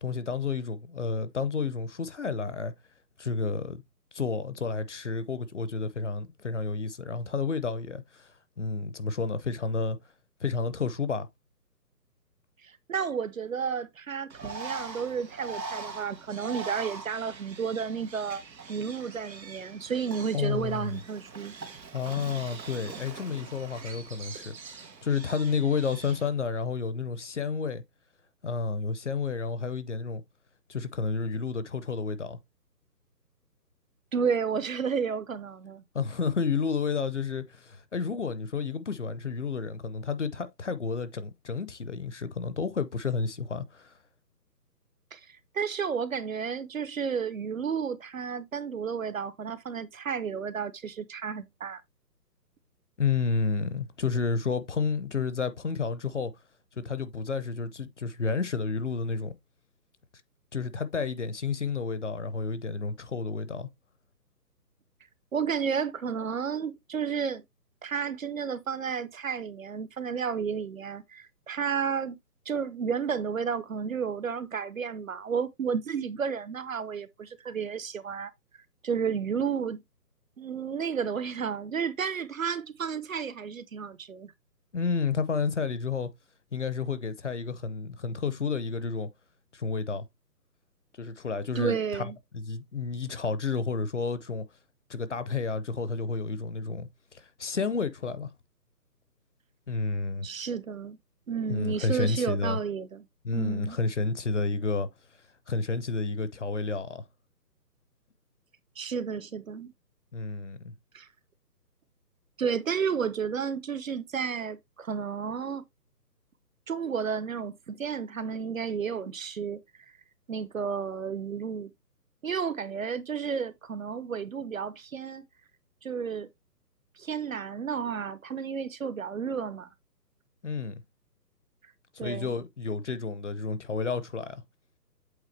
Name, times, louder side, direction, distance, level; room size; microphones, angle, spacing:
voice 1, 0.0-2.7 3.2-3.8 4.1-8.3 8.6-10.0 10.4-11.3 20.3-21.0 21.9-24.5 25.0-27.8 28.4-30.2 30.7-32.4 35.9-43.9 53.0-56.3 56.8-59.3 60.5-63.7 84.7-86.1 86.5-89.1 89.5-90.1 91.0-92.1 92.3-94.4 94.9-98.3 99.7-100.3 101.5-102.6 103.2-104.9 105.5-107.0 110.1-110.7 130.4-130.8 131.9-134.4, left 4 dB, 45° left, 0.7 m, -31 dB
voice 2, 12.6-18.4 18.7-21.5 34.1-35.8 45.1-51.8 65.3-67.4 67.8-72.2 72.5-78.3 78.8-79.8 80.4-84.3 91.5-92.2 100.2-101.0 101.3-103.1 103.3-103.8 108.8-109.7 110.9-111.1 112.4-115.6 116.7-119.6 120.3-121.7 122.2-125.2 125.8-126.3 127.0-129.7 132.0-132.4, right 6 dB, 55° right, 0.7 m, -32 dB
Bird, 14.3-26.3, right 4 dB, 80° right, 1.9 m, -42 dB
8.1 x 3.5 x 3.3 m
hypercardioid pair, 165°, 50 cm